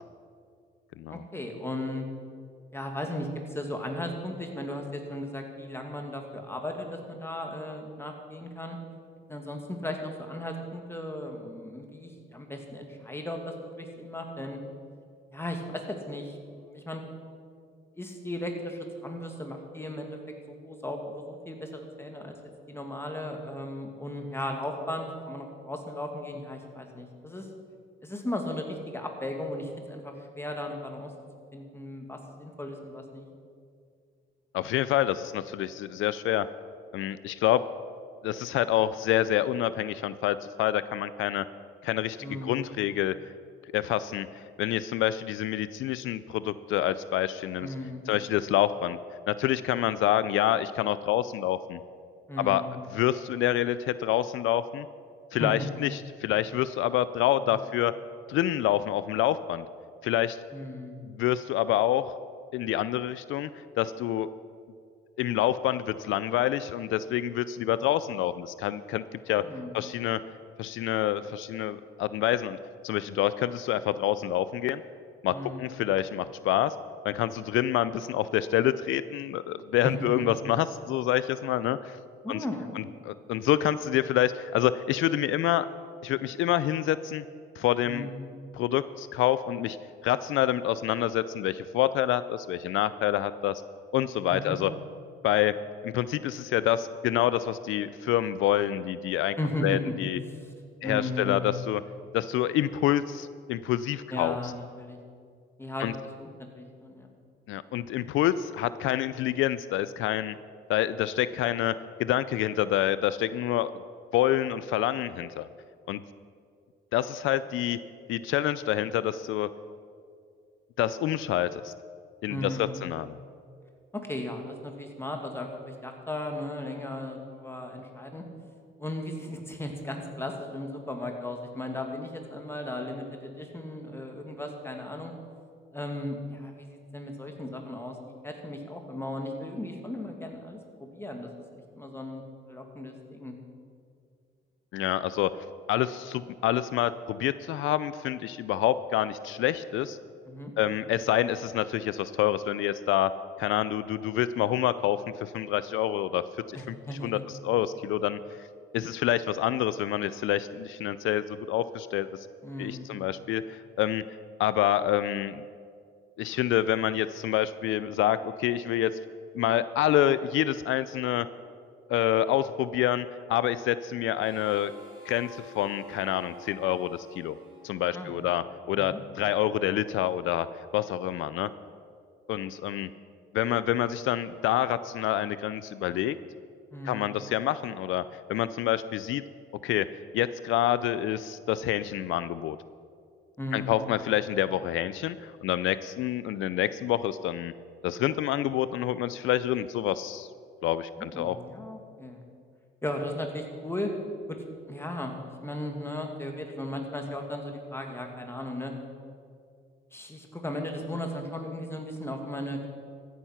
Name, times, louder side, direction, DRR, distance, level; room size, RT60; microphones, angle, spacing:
voice 1, 1.1-2.0 2.7-8.8 9.3-14.6 15.3-17.0 18.0-22.3 22.7-27.5 28.0-31.1 31.5-33.3 42.2-42.6 47.6-48.0 52.3-52.7 55.4-55.7 57.4-57.6 60.5-61.0 69.4-69.7 75.3-75.7 79.8-80.1 82.2-82.8 87.9-88.3 94.3-94.6 99.4-99.9 100.3-100.5 100.8-101.5 104.1-105.0 105.6-105.9 106.2-106.3 106.5-107.1 122.3-122.8 123.9-128.2 128.8-135.1 135.7-138.0 138.2-141.3 141.7-143.3 150.3-150.5 156.5-157.2 162.4-162.8 177.9-178.2 178.8-179.0 186.7-187.1 193.4-193.8 201.0-202.2 202.8-203.9 204.3-208.7 209.9-212.7, left 1 dB, 10° left, 3 dB, 2.1 m, -36 dB
voice 2, 34.5-36.5 36.9-37.6 38.2-41.4 41.8-43.1 43.7-47.7 48.1-49.0 49.3-51.8 52.4-52.6 52.9-54.9 55.3-57.9 58.3-59.7 60.0-60.4 61.0-62.2 62.5-64.3 65.2-69.4 69.7-70.2 70.6-72.6 72.8-74.8 75.2-76.8 77.0-82.0 82.3-82.4 82.8-85.7 86.0-87.2 87.6-88.1 88.5-89.8 90.0-93.6 93.9-94.7 95.2-95.5 95.8-99.3 99.6-100.2 100.8-101.8 102.1-104.5 105.8-105.9 107.5-110.3 110.7-111.7 112.0-113.7 114.1-115.5 115.9-116.0 116.9-117.8 118.1-119.5 120.8-121.7 122.2-123.1 144.7-145.3 145.7-150.0 150.6-153.1 153.4-156.2 156.5-156.8 157.0-158.2 158.7-162.2 162.6-164.0 164.4-165.4 166.2-168.9 169.3-171.3 171.9-174.7 175.1-177.4 177.6-181.5 182.3-182.9 183.3-186.2 186.8-188.0 188.3-189.2 189.6-189.9 190.1-192.6 193.5-197.5 197.8-200.3 200.6-201.4, left 13 dB, 80° left, 16 dB, 0.4 m, -27 dB
Harmonica, 174.2-178.7, equal, 20° right, 4.0 m, -49 dB
14.5 x 9.4 x 5.8 m, 2.2 s
cardioid pair, 90°, 20 cm